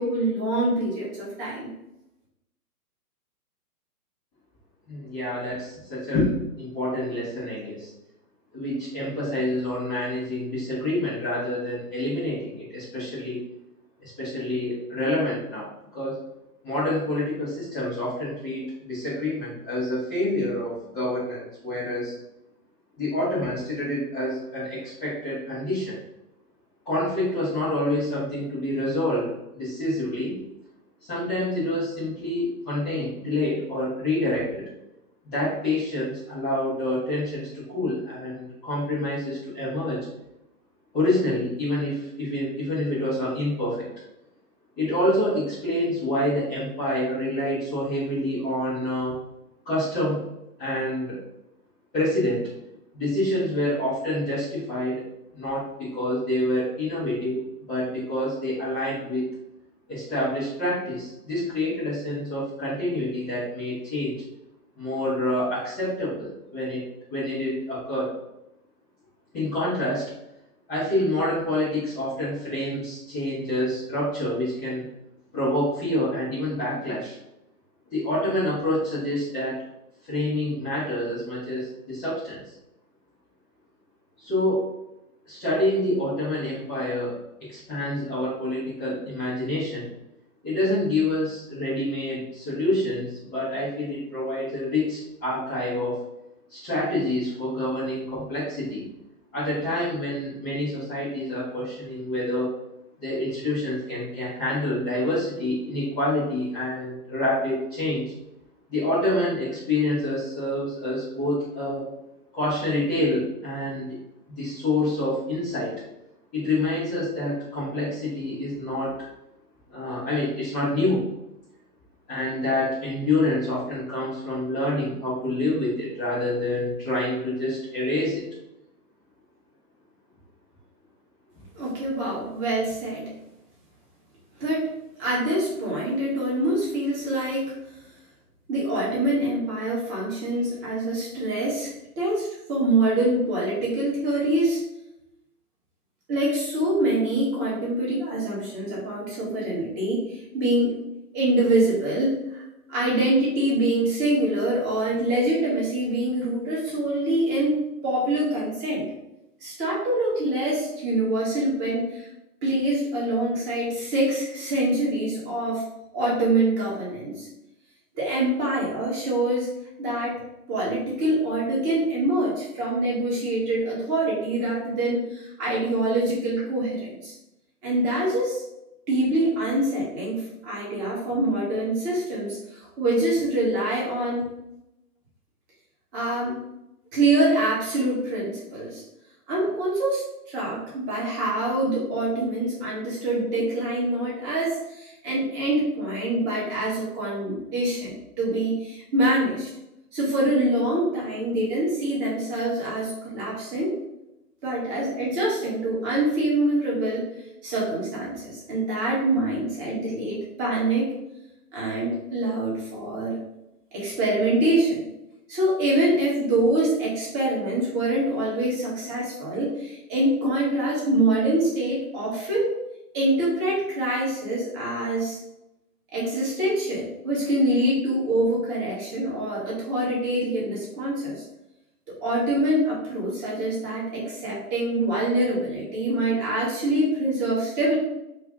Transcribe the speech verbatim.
long periods of time. Mm, yeah, that's such an important lesson, I guess, which emphasizes on managing disagreement rather than eliminating it, especially especially relevant now because modern political systems often treat disagreement as a failure of governance, whereas the Ottomans treated it as an expected condition. Conflict was not always something to be resolved decisively. Sometimes it was simply contained, delayed, or redirected. That patience allowed uh, tensions to cool and compromises to emerge originally, even if, if it, even if it was uh, imperfect. It also explains why the empire relied so heavily on uh, custom and precedent. Decisions were often justified not because they were innovative, but because they aligned with established practice. This created a sense of continuity that made change more uh, acceptable when it when it did occur. In contrast, I feel modern politics often frames change as rupture, which can provoke fear and even backlash. The Ottoman approach suggests that framing matters as much as the substance. So, studying the Ottoman Empire expands our political imagination. It doesn't give us ready made solutions, but I feel it provides a rich archive of strategies for governing complexity at a time when many societies are questioning whether their institutions can, can handle diversity, inequality, and rapid change. The Ottoman experience serves as both a cautionary tale and the source of insight. It reminds us that complexity is not, uh, I mean, it's not new, and that endurance often comes from learning how to live with it rather than trying to just erase it. Okay, wow, well said. But at this point, it almost feels like the Ottoman Empire functions as a stress test for modern political theories. Like so many contemporary assumptions about sovereignty being indivisible, identity being singular, or legitimacy being rooted solely in popular consent start to look less universal when placed alongside six centuries of Ottoman governance. The empire shows that political order can emerge from negotiated authority rather than ideological coherence. And that's just deeply unsettling f- idea for modern systems, which just rely on um, clear absolute principles. I'm also struck by how the Ottomans understood decline not as an end point but as a condition to be managed. So, for a long time, they didn't see themselves as collapsing but as adjusting to unfavorable circumstances. And that mindset delayed panic and allowed for experimentation. So, even if those experiments weren't always successful, in contrast, modern state often interpret crisis as existential, which can lead to overcorrection or authoritarian responses. The Ottoman approach suggests that accepting vulnerability might actually preserve stability.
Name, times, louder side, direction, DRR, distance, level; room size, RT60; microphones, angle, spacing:
voice 1, 0.0-1.7 131.6-133.1 134.4-134.7 135.0-137.5 138.5-141.7 142.0-144.6 146.1-150.8 151.1-152.4 152.7-158.9 159.4-162.1 162.4-165.6 165.9-167.3 167.9-169.5 169.8-170.2 170.5-177.1 177.6-178.4 178.9-184.3 185.9-186.4 186.9-188.8 189.3-190.0 190.3-199.5 199.9-203.8 204.4-207.0 207.4-210.9 211.5-213.2 213.7-214.8 215.3-222.5 222.9-225.2 225.9-231.2 232.0-237.8, right 1 dB, 25° right, -5 dB, 1.6 m, -25 dB
voice 2, 4.9-6.3 6.6-7.9 8.5-13.4 14.0-16.1 16.6-22.1 23.0-26.0 26.8-30.3 31.1-34.6 35.2-40.0 40.9-43.8 44.8-49.1 49.6-50.2 50.6-51.2 51.9-52.5 52.9-55.0 55.3-57.4 57.7-59.3 59.9-64.1 64.8-66.8 67.1-68.1 69.3-70.0 70.7-74.9 75.3-77.2 77.9-79.6 80.1-82.4 84.2-84.6 85.2-87.1 87.5-89.9 90.4-96.0 96.5-98.8 99.3-102.5 103.0-108.1 108.7-111.9 112.3-113.9 114.4-115.7 116.3-118.9 119.7-121.0 122.1-128.2, left 1 dB, ahead, -26 dB, 0.4 m, -27 dB
4.8 x 2.5 x 4.0 m, 0.88 s
hypercardioid pair, 140°, 46 cm